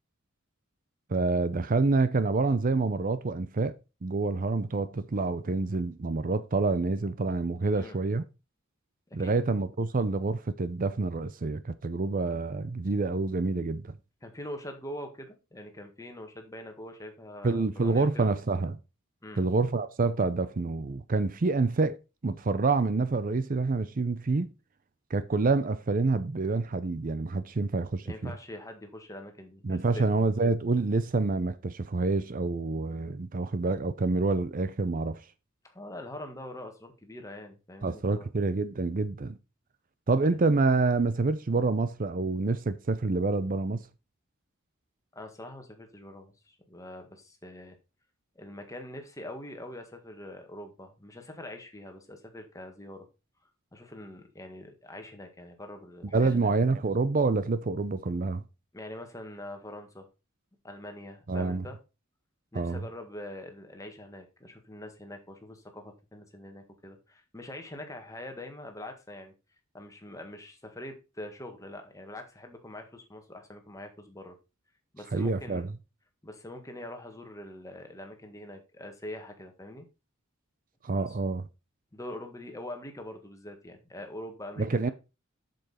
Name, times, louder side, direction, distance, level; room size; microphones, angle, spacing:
voice 1, 1.1-3.7 4.0-8.2 9.1-13.9 17.4-18.8 19.4-22.0 22.2-24.5 25.1-28.3 29.6-35.2 37.8-39.4 40.1-43.9 56.1-58.4 61.3-61.6 62.5-62.8 75.1-75.7 80.8-81.4 84.6-84.9, right 3 dB, 40° right, 0.5 m, -27 dB
voice 2, 14.2-18.3 19.2-19.4 28.0-30.0 35.6-38.3 40.3-40.4 45.1-47.8 48.4-53.1 53.7-56.5 58.7-60.1 60.6-61.8 62.5-69.3 69.7-74.4 74.9-75.6 76.2-79.9 80.9-81.2 81.9-84.9, left 1 dB, 15° left, 1.8 m, -44 dB
7.8 x 7.0 x 4.2 m
head